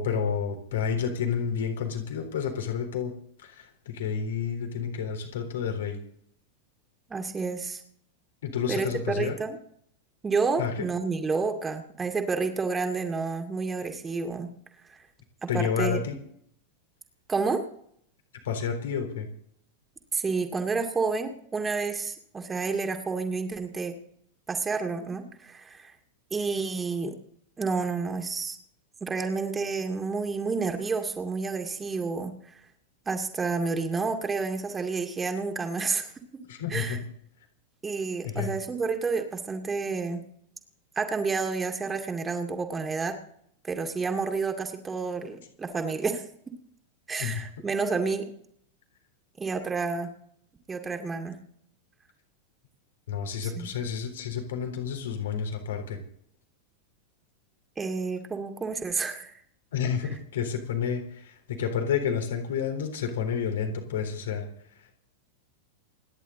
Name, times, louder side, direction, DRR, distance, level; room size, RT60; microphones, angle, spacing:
voice 1, 0.0-3.1 3.4-6.0 8.4-9.4 10.6-10.9 15.5-16.2 18.4-19.3 36.5-37.0 38.2-38.5 47.2-47.4 53.1-56.0 59.7-64.4, left 7 dB, 60° left, 5 dB, 3.8 m, -30 dB
voice 2, 7.1-7.8 8.7-8.9 9.2-9.6 10.2-14.5 14.9-15.0 15.4-16.0 17.3-17.6 20.1-24.0 24.5-25.9 26.3-27.1 27.6-28.6 29.0-32.3 33.1-36.1 36.7-37.0 37.8-40.2 41.0-43.1 43.7-46.2 47.1-48.3 49.4-50.1 50.7-51.4 53.4-53.7 57.8-59.3, right 4 dB, 15° right, 5 dB, 2.3 m, -30 dB
29.0 x 11.0 x 3.9 m, 0.66 s
figure-of-eight pair, 90°, 0 cm